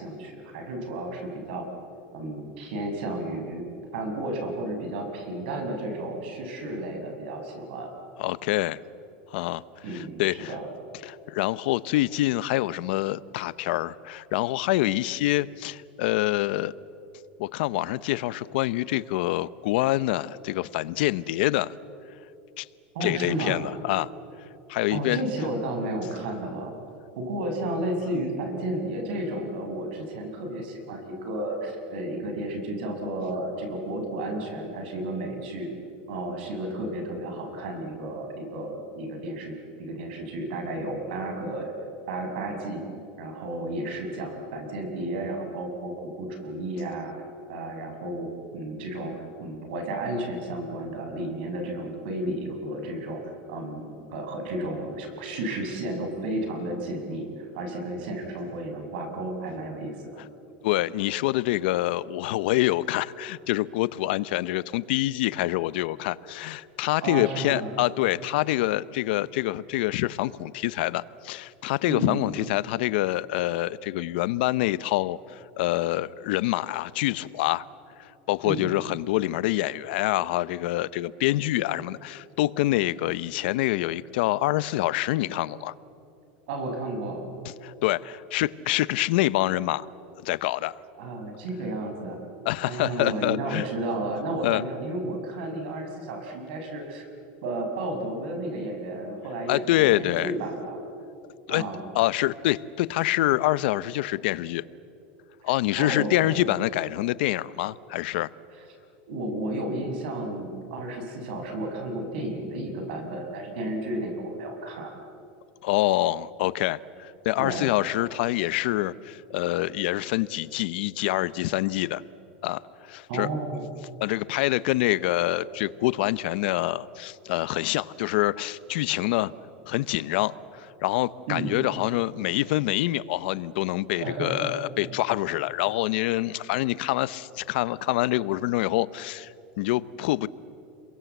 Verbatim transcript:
兴趣，还是主要是比较，嗯，偏向于看过程或者比较平淡的这种叙事类的比较喜欢。OK，啊，嗯，对。是这样的。然后最近还有什么大片儿？然后还有一些，呃，我看网上介绍是关于这个国安的这个反间谍的这这一类片子啊，还有一边。哦，这些我倒没有看到。不过像类似于反间谍这种的，我之前特别喜欢一个呃一个电视剧，叫做这个《国土安全》，它是一个美剧，呃，是一个特别特别好看的一个一个一个电视一个电视剧，大概有八个八八季，然后也是讲反间谍，然后包括恐怖主义啊，啊，然后嗯这种嗯国家安全相关的里面的这种推理和这种嗯。呃，和这种叙事线都非常的紧密，而且跟现实生活也能挂钩，还蛮有意思的。对你说的这个，我我也有看，就是国土安全这个，从第一季开始我就有看。他这个片啊，对他这个这个这个这个是反恐题材的，他这个反恐题材，他这个呃这个原班那一套呃人马啊剧组啊。包括就是很多里面的演员啊，哈，这个这个编剧啊什么的，都跟那个以前那个有一个叫《二十四小时》，你看过吗？啊，我看过。对，是是是那帮人马在搞的。啊，这个样子。嗯，那我知道了。那我因为我看那个《二十四小时》应该是呃鲍德的那个演员，后来哎，对对。对啊，是对对，他是《二十四小时》就是电视剧。哦，你是是电视剧版的改成的电影吗？还是？我我有印象，二十四小时我看过电影的一个版本，但是电视剧那个我没有看。哦 ，OK， 对，二十四小时它也是呃也是分几季，一季、二季、三季的啊，是呃这个拍的跟这个这个国土安全呢呃很像，就是剧情呢很紧张。然后感觉着好像每一分每一秒哈，你都能被这个被抓住似的。然后你反正你看完看完看完这个五十分钟以后，你就迫不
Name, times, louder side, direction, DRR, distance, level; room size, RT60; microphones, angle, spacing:
voice 1, 0.0-1.7 2.1-3.6 3.9-7.9 9.8-10.7 22.9-23.6 24.9-26.8 27.1-35.7 36.1-41.7 42.1-42.8 43.2-53.2 53.5-59.9 67.0-67.8 71.8-72.3 78.4-78.7 86.5-87.3 91.0-92.2 92.7-97.1 97.4-100.8 101.5-101.8 105.5-106.5 109.1-114.9 117.4-117.7 123.1-123.6 131.3-131.6 134.0-134.5 134.8-134.9, right 1 dB, 70° right, 4 dB, 6.1 m, -32 dB
voice 2, 8.2-8.8 9.3-9.6 9.9-10.5 11.0-16.7 17.4-21.7 22.6-22.7 23.0-24.1 24.7-25.2 60.6-77.7 78.0-85.7 87.6-89.8 90.2-90.7 92.4-93.6 94.4-94.6 99.5-100.3 101.5-101.6 101.9-104.6 105.4-108.3 115.6-122.0 122.4-123.3 124.0-129.3 129.7-140.3, left 16 dB, 70° left, 18 dB, 0.7 m, -26 dB
29.5 x 22.5 x 8.1 m, 2.7 s
supercardioid pair, 150°, 6 cm